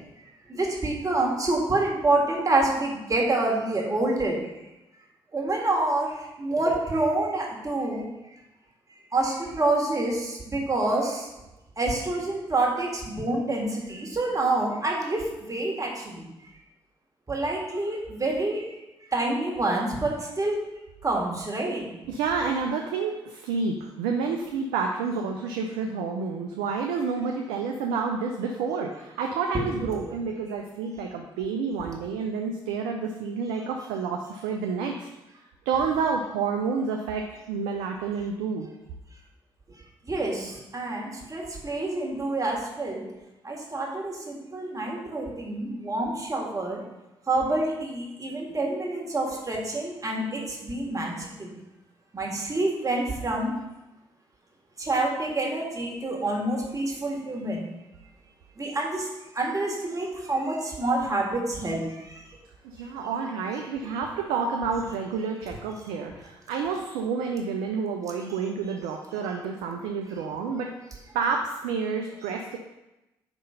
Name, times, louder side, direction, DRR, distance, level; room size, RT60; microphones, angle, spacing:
voice 1, 0.5-4.4 5.3-8.1 9.1-11.3 11.8-16.3 17.3-18.6 19.1-20.6 21.0-21.8 29.5-29.6 29.9-30.0 40.0-43.0 43.4-46.8 47.3-51.5 52.1-53.5 54.8-57.7 58.6-59.1 59.3-62.2, right 2 dB, 30° right, -1 dB, 1.7 m, -27 dB
voice 2, 22.1-35.1 35.7-38.7 62.6-70.7 71.1-72.6, right 5 dB, 80° right, 2 dB, 0.5 m, -29 dB
4.9 x 3.7 x 5.4 m, 0.99 s
hypercardioid pair, 45°, 12 cm